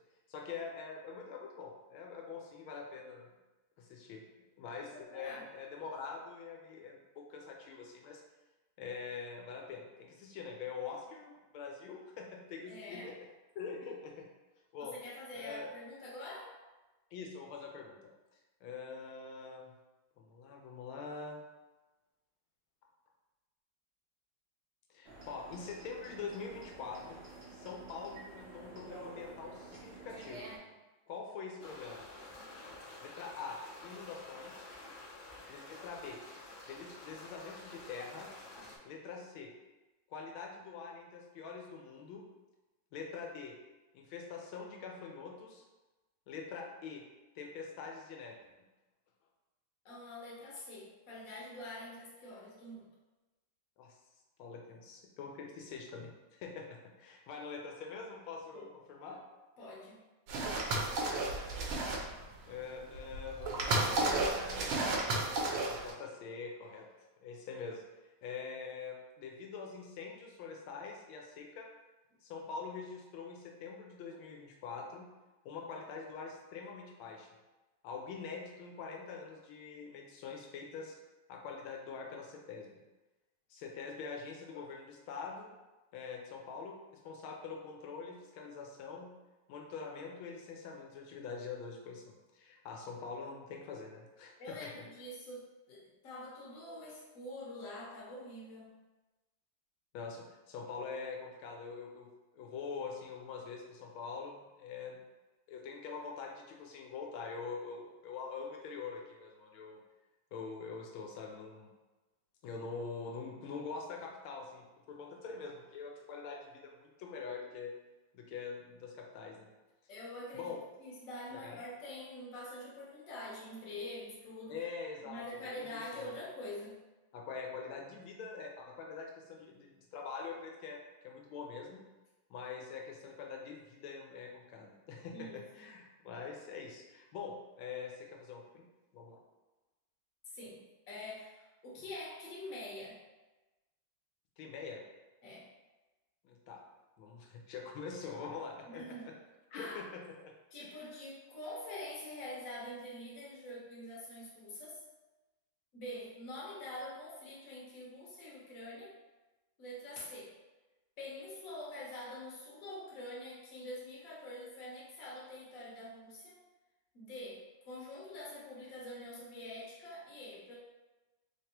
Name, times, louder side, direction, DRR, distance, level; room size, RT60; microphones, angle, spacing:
voice 1, 0.3-3.3 3.8-4.2 4.6-8.2 8.8-13.1 13.6-14.3 14.7-15.0 15.3-15.7 17.1-18.1 18.6-19.7 20.2-21.4 24.9-27.2 27.5-30.5 31.1-32.0 33.0-34.6 35.5-36.2 36.6-38.3 38.8-39.5 40.1-42.2 42.9-43.6 43.9-45.6 46.3-47.0 47.3-48.4 53.8-53.9 54.4-59.2 61.6-61.7 62.4-64.7 65.7-66.9 67.2-67.8 68.2-71.7 72.2-75.1 75.4-77.3 77.8-81.0 81.3-82.7 83.5-85.5 85.9-89.1 89.5-92.0 92.3-94.7 99.9-105.0 105.5-109.8 110.3-111.7 112.4-117.7 118.1-119.5 120.3-120.6 121.3-121.6 124.5-126.1 127.1-131.8 132.3-138.7 138.9-139.2 144.4-144.8 146.2-146.6 147.0-149.1 149.5-150.3, left 5 dB, 85° left, 1 dB, 1.4 m, -44 dB
voice 2, 4.8-5.4 12.7-13.1 14.8-16.5 49.8-52.9 58.5-58.7 59.6-60.0 94.4-98.7 119.9-124.6 125.0-126.8 135.1-135.4 140.3-143.0 145.2-145.5 148.7-149.1 149.5-149.8 150.5-154.8 155.7-159.0 159.6-160.3 161.0-166.4 166.9-170.5, left 1 dB, 50° left, -5 dB, 1.2 m, -46 dB
sound 1, 25.0-30.6, right 2 dB, 60° right, 0.6 m, -50 dB
sound 2, 31.6-38.8, left 2 dB, 70° left, 0.7 m, -50 dB
sound 3, 60.3-62.2 62.9-65.9, right 2 dB, 75° right, 1.4 m, -33 dB
3.4 x 3.3 x 2.8 m, 1.1 s
omnidirectional pair, 2.2 m